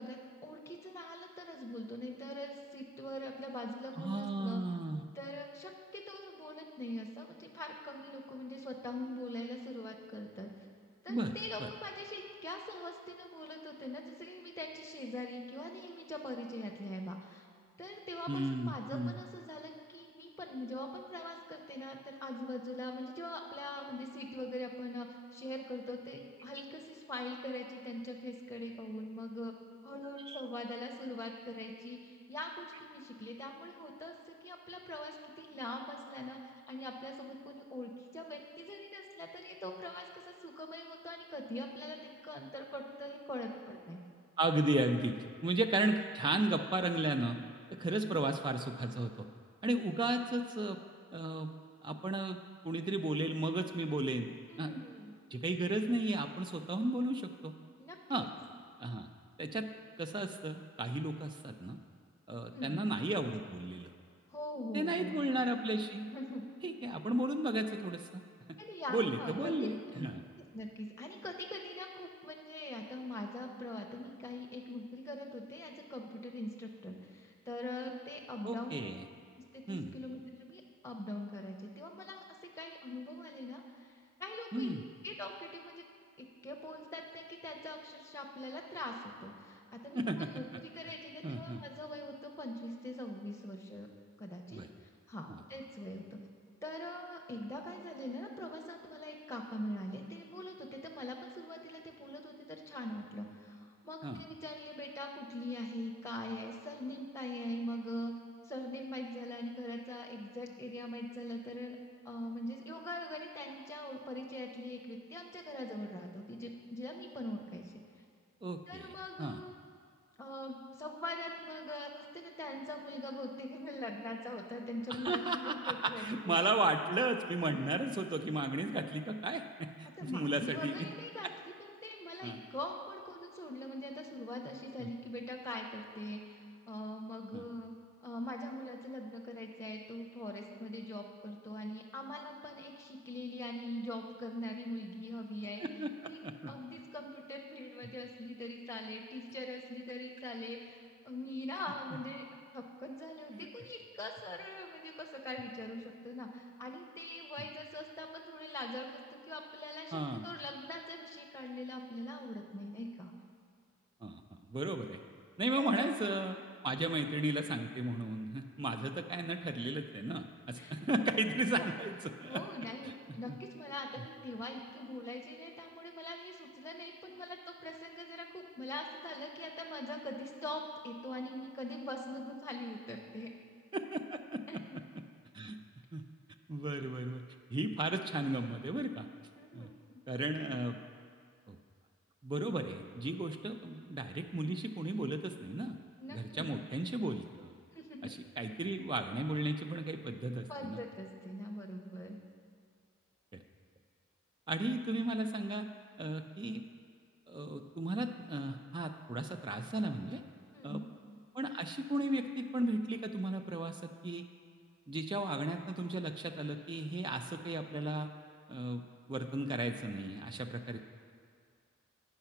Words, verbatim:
परत ओळखीचं आलं तरच बोलतो, नाहीतर सीटवर आपल्या बाजूला कोण नसलं, हां. तर शक्यतोवर बोलत नाही असं. म्हणजे फार कमी लोकं म्हणजे स्वतःहून बोलायला सुरुवात करतात. तर बरं, ते बरं. लोकं माझ्याशी इतक्या सहजतेनं बोलत होते ना, जसं की मी त्यांची शेजारी किंवा नेहमीच्या परिचयातले आहे बा. तर तेव्हापासून हं, माझं पण हं. असं झालं, की मी पण जेव्हा पण प्रवास करते ना, तर आजूबाजूला म्हणजे जेव्हा आपल्या म्हणजे सीट वगैरे आपण शेअर करतो, ते हलकीशी स्माईल करायची त्यांच्या फेसकडे पाहून. मग अ, हळू संवादाला सुरुवात करायची. या गोष्टी मी शिकले. त्यामुळे होतं असं, की आपला प्रवास किती लांब असला ना आणि आपल्यासोबत कोणी ओळखीच्या व्यक्ती जरी नसल्या, तरी तो प्रवास कसा सुखमय होतो आणि कधी आपल्याला तितकं अंतर पडतं हे कळत पण नाही. अगदी, अगदी. म्हणजे कारण छान गप्पा रंगल्यानं, तर खरंच प्रवास फार सुखाचा होतो. आणि उगाचच अ, आपण अ, कोणीतरी बोलेल, मगच मी बोलेन, अ, हं, ह्याची काही गरज नाहीये. आपण स्वतःहून बोलू शकतो. हां, नक्कीच. हां. त्याच्यात कसं असतं, काही लोकं असतात ना, अ, हं. त्यांना नाही आवडत बोललेलं. हो, ते हो, नाहीत हो. बोलणार आपल्याशी. ठीक आहे, आपण बोलून बघायचं थोडंसं. आणि या बोलले तर हां, म्हणजे बोलले. हां. नक्कीच, नक्कीच. आणि कधी-कधी ना खूप म्हणजे आता माझा प्रवास आता मी काही एक नोकरी करत होते ॲज अ कॉम्प्युटर इन्स्ट्रक्टर. तर अ, ते अपडाऊन ओके. वीस ते तीस हं, किलोमीटर मी अपडाऊन करायचे. तेव्हा मला असे काही अनुभव आले ना, काही लोकं हं. इतके टॉकेटिव्ह म्हणजे इतके बोलतात ना, की त्याचा अक्षरशः आपल्याला त्रास होतो. आता मी जेव्हा नोकरी करायची ना, हं, तेव्हा हं. माझं वय होतं पंचवीस ते सव्वीस वर्ष कदाचित. बरं. हां, हां. तेच वय होतं. तर अ, एकदा काय झालेलं ना, प्रवासात मला एक काका मिळाले. ते बोलत होते, तर मला पण सुरुवातीला ते बोलत होते, तर छान वाटलं. मग हां. ते विचारले, "बेटा कुठली आहे? काय आहे? सरनेम काय आहे?" मग अ, सरनेम माहीत झालं आणि घराचा एक्झॅक्ट एरिया माहीत झालं, तर अ, म्हणजे योगायोगाने त्यांच्या ओळ परिचयातली एक व्यक्ती आमच्या घराजवळ राहत होती, जी जिला मी पण ओळखायचे. ओके. तर मग हां. अ, संवादात मग अ, असते ना, त्यांचा मुलगा बहुतेक लग्नाचा होता. त्यांच्या मुलाची बहुतेक लग्न मला वाटलंच, मी म्हणणारच होतो, की मागणीच घातली का काय आता मागणी मुलासाठी? वगैरे नाही घातली, पण ते मला हां, इतकं ऑकवर्ड करून सोडलं. म्हणजे आता सुरुवात अशी हं, झाली, की "बेटा काय करते?" अ, मग हं. अ, "माझ्या मुलाचं लग्न करायचं आहे. तो फॉरेस्टमध्ये जॉब करतो आणि आम्हाला पण एक शिकलेली आणि जॉब करणारी मुलगी हवी आहे. ती अगदीच कॉम्प्युटर फील्डमध्ये असली तरी चालेल, टीचर असली तरी चालेल." मी ना म्हणजे थक्कच झाले होते. कोणी इतकं सरळ म्हणजे कसं काय विचारू शकतं ना? आणि ते वय जसं असतं आपण थोडे लाजाळू असतो किंवा आपल्याला हां, शक्यतो लग्नाचा विषय काढलेला आपल्याला आवडत नाही, नाही का? हां, हां. बरोबर आहे. नाही मग तर म्हणायचं, माझ्या मैत्रिणीला सांगते म्हणून. माझं तर काय ना ठरलेलंच आहे ना, असं काहीतरी सांगायचं. हो, नाही. नक्कीच मला आता मी तेव्हा इतके बोलायचे नाही, त्यामुळे मला हे सुचलं नाही. पण मला तो प्रसंग जरा खूप मला असं झालं, की आता माझा कधी स्टॉप येतो आणि मी कधी बसमधून खाली उतरते. बरं, बरं, बरं. ही फारच छान गंमत आहे बरं का. अ, कारण अ, हो, बरोबर आहे. जी गोष्ट डायरेक्ट मुलीशी कोणी बोलतच नाही ना. घरच्या नक्कीच. मोठ्यांशी बोलतं. अशी काहीतरी वागण्या बोलण्याची पण काही पद्धत असते ना. पद्धत असते ना, बरोबर. खरं, खरं. आणि तुम्ही मला सांगा अ, की अ, तुम्हाला अ, हा थोडासा त्रास झाला म्हणजे अ, हं. पण अशी कोणी व्यक्ती पण भेटली का तुम्हाला प्रवासात, की जिच्या वागण्यातनं तुमच्या लक्षात आलं, की हे असं काही आपल्याला अ, वर्तन करायचं नाही, अशा प्रकारे?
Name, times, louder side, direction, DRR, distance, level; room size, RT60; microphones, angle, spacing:
voice 1, 0.0-4.6 5.1-10.7 11.0-17.5 17.8-29.5 29.8-44.0 47.9-48.1 54.5-55.2 57.8-58.3 62.5-62.9 64.3-65.2 66.1-66.4 68.6-70.1 70.5-78.9 79.5-83.9 84.2-84.7 85.0-85.8 86.2-93.9 94.2-96.2 96.6-108.1 108.4-111.8 112.0-117.7 118.7-119.5 120.2-126.4 127.5-127.6 130.0-137.7 138.0-145.6 146.1-146.2 146.5-152.2 152.5-163.1 165.6-165.9 170.6-170.8 171.6-171.7 172.3-183.3 184.5-184.8 189.4-189.7 196.0-196.5 197.7-198.1 200.5-202.2 210.5-210.9, left 1 dB, 15° left, 1 dB, 0.7 m, -43 dB
voice 2, 4.0-5.0 11.1-11.3 11.6-11.7 18.3-19.2 30.3-30.4 44.4-45.2 45.4-47.4 47.7-49.3 49.6-50.8 51.1-51.5 51.8-52.4 52.6-54.3 54.6-54.7 55.3-57.5 58.1-58.3 58.8-59.1 59.4-59.7 60.0-61.8 62.3-63.9 64.7-66.1 66.6-68.2 68.9-70.2 78.4-79.0 79.7-79.9 84.5-84.8 89.9-90.3 91.2-91.6 94.5-94.7 95.3-95.4 104.0-104.2 118.4-119.4 124.9-130.8 132.2-132.4 137.3-137.4 145.6-145.9 146.2-146.5 152.9-153.0 153.3-153.5 159.9-160.2 164.0-164.2 164.5-165.0 165.4-166.4 166.6-172.4 173.3-173.4 183.7-184.6 185.3-185.6 185.9-186.0 186.5-187.2 187.5-189.1 189.5-189.7 190.1-190.8 191.5-191.6 192.2-195.8 196.1-197.5 198.0-200.8 203.3-203.4 204.5-205.7 206.0-206.6 207.3-210.2 210.6-210.8 211.3-214.2 214.9-218.1 218.5-220.8, right 2 dB, 20° right, 8 dB, 0.3 m, -35 dB
9.0 x 5.7 x 5.7 m, 2.2 s
head